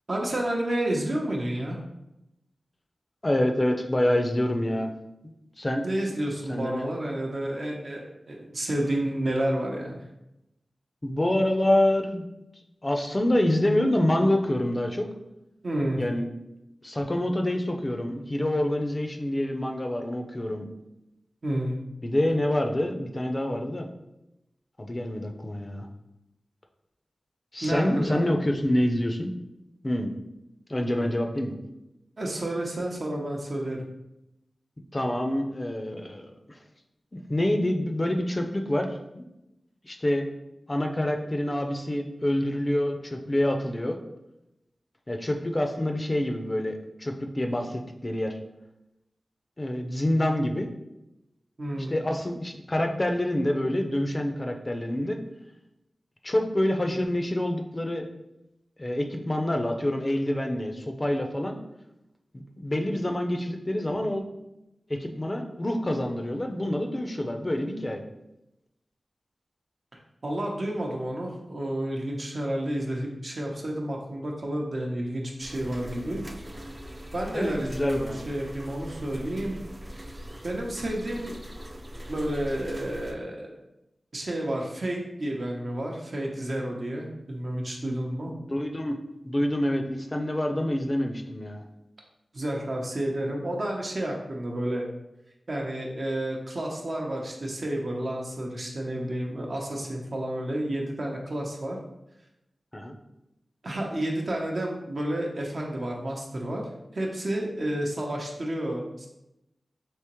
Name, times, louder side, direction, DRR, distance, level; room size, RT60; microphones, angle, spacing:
voice 1, 0.1-1.8 5.8-8.0 8.3-10.0 15.6-16.0 21.4-21.8 27.6-28.3 32.2-33.8 51.6-51.9 70.2-76.2 77.1-79.6 80.0-81.3 82.1-83.6 84.1-88.3 92.3-94.9 95.5-101.8 103.6-109.1, right 1 dB, 60° right, -1 dB, 0.7 m, -30 dB
voice 2, 3.2-4.9 5.2-5.8 6.5-6.9 11.0-12.2 12.8-15.1 16.0-16.3 16.8-20.7 22.0-23.9 24.8-25.9 27.5-29.3 29.8-30.1 30.7-31.5 34.9-36.6 37.1-39.2 39.8-40.3 40.7-44.0 45.1-46.7 47.0-48.4 49.6-50.7 51.8-55.2 56.2-58.1 58.8-61.6 62.3-64.2 64.9-68.0 77.3-78.2 88.3-89.0 89.2-91.6 102.7-102.9, left 1 dB, 30° left, 3 dB, 0.4 m, -27 dB
sound 1, 75.4-83.1, equal, 30° right, 0.4 m, -41 dB
3.5 x 2.9 x 3.0 m, 0.90 s
cardioid pair, 55°, 0 cm